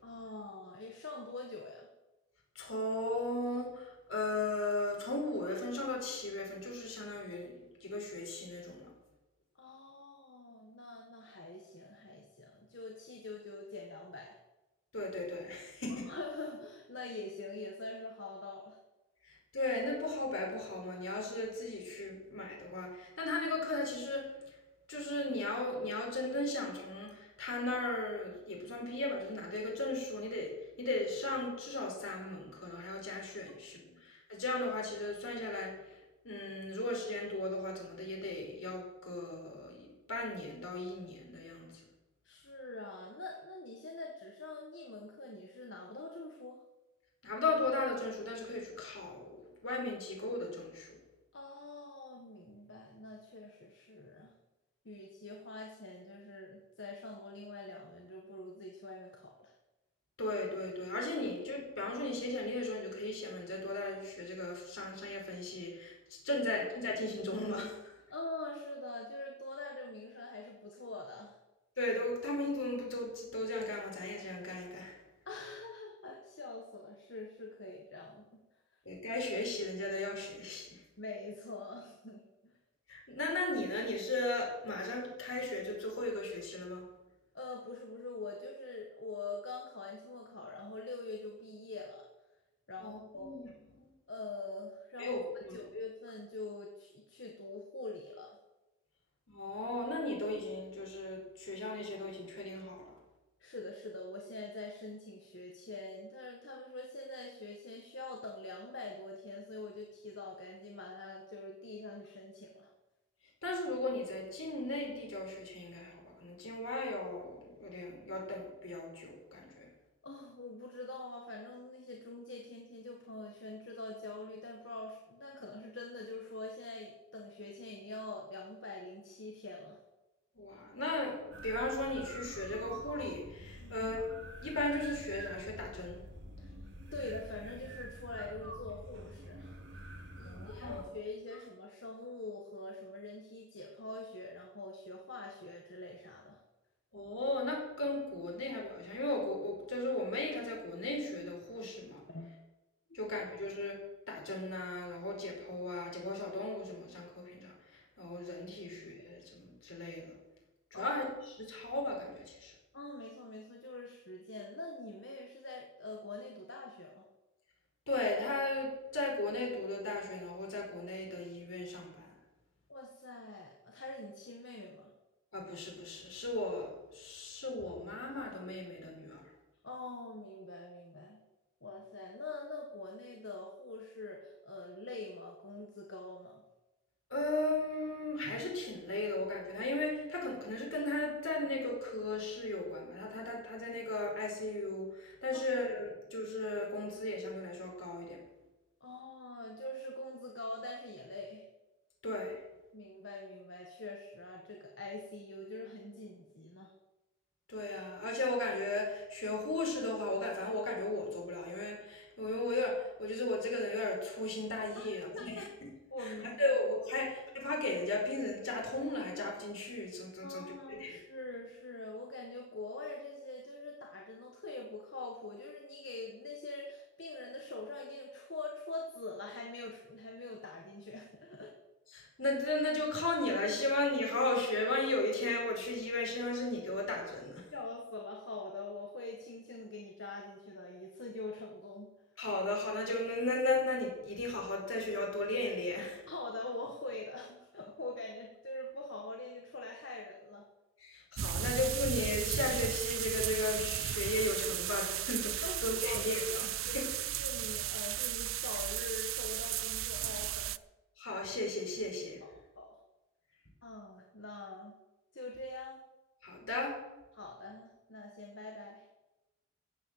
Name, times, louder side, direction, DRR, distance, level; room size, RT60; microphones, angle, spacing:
voice 1, 0.0-1.9 9.6-14.4 15.9-18.8 33.8-34.0 42.2-46.6 51.3-54.3 54.8-59.5 66.3-66.4 68.1-71.4 75.2-78.4 81.0-82.6 87.3-92.1 92.7-93.3 94.1-95.2 95.5-98.4 103.4-112.7 120.0-129.8 133.6-133.9 136.4-136.5 136.9-139.8 140.2-146.4 152.1-152.3 152.9-153.0 160.7-160.9 162.7-167.0 172.7-174.9 179.6-181.2 181.6-186.4 195.5-195.6 198.8-201.4 202.7-206.7 214.7-215.5 215.9-216.6 220.2-231.5 237.5-241.9 246.1-250.5 255.4-256.8 257.2-260.6 262.2-262.8 263.6-264.7 265.1-265.8 267.1-268.8, left 2 dB, 60° left, 2 dB, 1.5 m, -44 dB
voice 2, 2.6-7.5 7.8-8.9 14.9-16.1 19.3-24.3 24.9-30.5 30.8-36.0 36.2-41.7 47.2-51.0 60.2-65.9 66.2-67.8 71.8-75.0 78.9-80.8 82.9-86.8 92.8-93.5 93.8-93.9 95.0-95.6 99.3-103.0 113.4-119.7 130.4-134.1 134.4-136.0 140.2-140.8 146.9-152.0 152.9-153.8 154.1-160.2 160.7-161.1 161.4-162.5 167.9-172.1 175.3-179.2 187.1-198.2 202.0-202.4 207.5-215.7 216.0-217.1 217.3-220.4 220.7-221.0 231.9-237.4 242.2-246.1 250.8-256.5 256.7-256.9 261.0-262.2 266.2-266.7, left 2 dB, 80° left, -1 dB, 5.2 m, -36 dB
sound 1, 131.3-140.8, right 1 dB, 55° right, 1.9 m, -48 dB
sound 2, 251.2-260.6, right 12 dB, 75° right, 0.4 m, -35 dB
15.0 x 8.2 x 7.9 m, 1.0 s
head